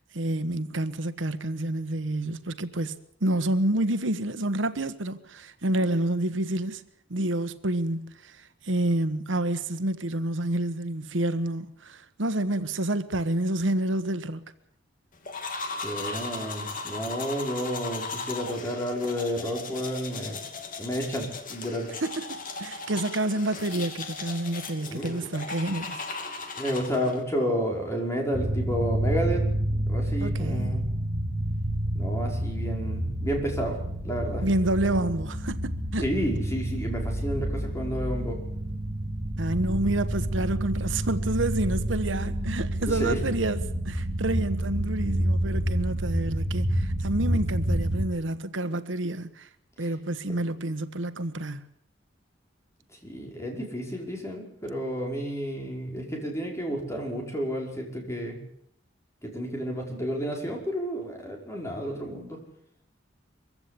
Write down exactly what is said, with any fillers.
Eh, me encanta sacar canciones de ellos porque pues no son muy difíciles, son rápidas, pero en realidad no son difíciles. Dio, Spring, eh, a veces me tiro unos Ángeles del Infierno. No sé, me gusta saltar en esos géneros del rock. Yeah, no, yo quisiera tocar algo de rock, pues me, me echan. ¿Qué sacabas en batería? ¿Qué sacabas en batería? ¿Qué te gustaba? ¿Qué géneros? Me gustaba mucho el metal tipo Megadeth, o así, okay. como, no, así bien, bien pesado, la verdad. Bien doble bombo. Sí, sí, sí, me fascinan las cosas con doble bombo. Ah, no, mira, pues claro, con razón tus vecinos peleaban. Esas sí. baterías revientan durísimo, pero qué nota, de verdad que a mí me encantaría aprender a tocar batería, pero pues sí me lo pienso por la comprada. Sí, es difícil, dicen, pero a mí es que te tiene que gustar mucho, igual siento que, que tienes que tener bastante coordinación, pero bueno, no es nada del otro mundo.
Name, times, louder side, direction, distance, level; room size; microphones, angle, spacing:
voice 1, 0.1-2.9 3.2-6.8 7.1-14.4 22.0-26.0 30.2-30.8 34.4-36.1 39.4-49.5 49.8-51.6, right 1 dB, 90° right, 1.3 m, -28 dB
sound 1, 15.2-27.2, left 4 dB, 45° left, 2.6 m, -37 dB
voice 2, 15.8-20.4 20.8-21.9 24.9-25.3 26.6-29.4 29.7-30.8 31.9-33.8 34.0-34.4 36.0-38.4 42.9-43.2 49.8-49.9 50.3-50.4 53.0-58.4 59.2-62.4, equal, 15° left, 5.3 m, -31 dB
sound 2, 28.3-48.1, right 1 dB, 30° right, 2.3 m, -29 dB
23.0 x 15.5 x 8.5 m
head